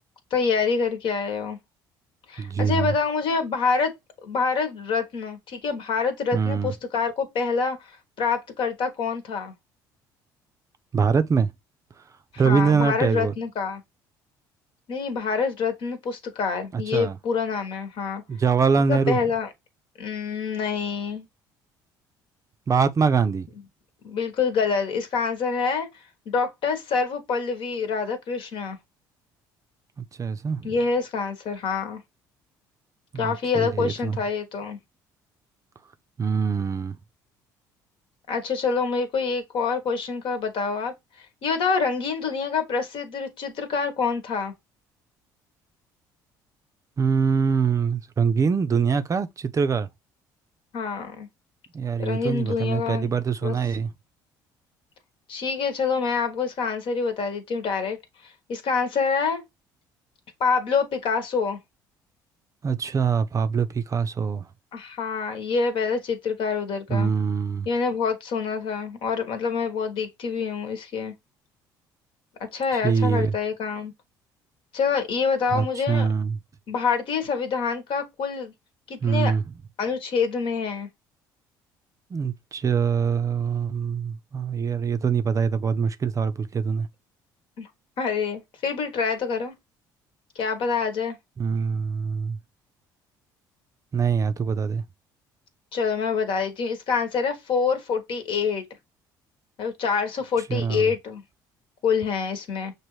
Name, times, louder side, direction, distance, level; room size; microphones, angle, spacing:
voice 1, 0.3-1.6 2.3-3.9 4.2-7.9 8.2-9.5 12.4-13.8 14.9-18.2 18.9-19.5 20.0-21.3 24.0-25.9 26.3-28.8 30.6-32.0 33.2-34.8 38.3-40.9 41.4-44.5 50.7-51.3 52.0-53.1 53.4-53.6 55.3-59.4 60.4-61.6 64.7-67.1 67.6-71.1 72.5-73.9 74.7-76.1 76.7-78.5 78.9-79.3 79.8-80.9 87.6-87.7 88.0-89.5 90.3-91.2 95.7-98.6 99.6-101.2 101.8-102.7, left 5 dB, 60° left, 1.3 m, -26 dB
voice 2, 2.4-2.9 6.3-6.7 10.9-11.5 12.4-13.3 16.7-17.2 18.3-19.2 22.7-23.5 30.2-30.7 33.1-34.2 36.2-36.9 47.0-49.9 51.7-53.9 62.6-64.5 66.9-67.7 72.8-73.3 75.5-76.4 79.0-79.4 82.1-86.9 91.4-92.4 93.9-94.8 100.5-100.9, right 6 dB, 35° right, 0.5 m, -24 dB
6.0 x 2.6 x 3.1 m
hypercardioid pair, 65°, 10 cm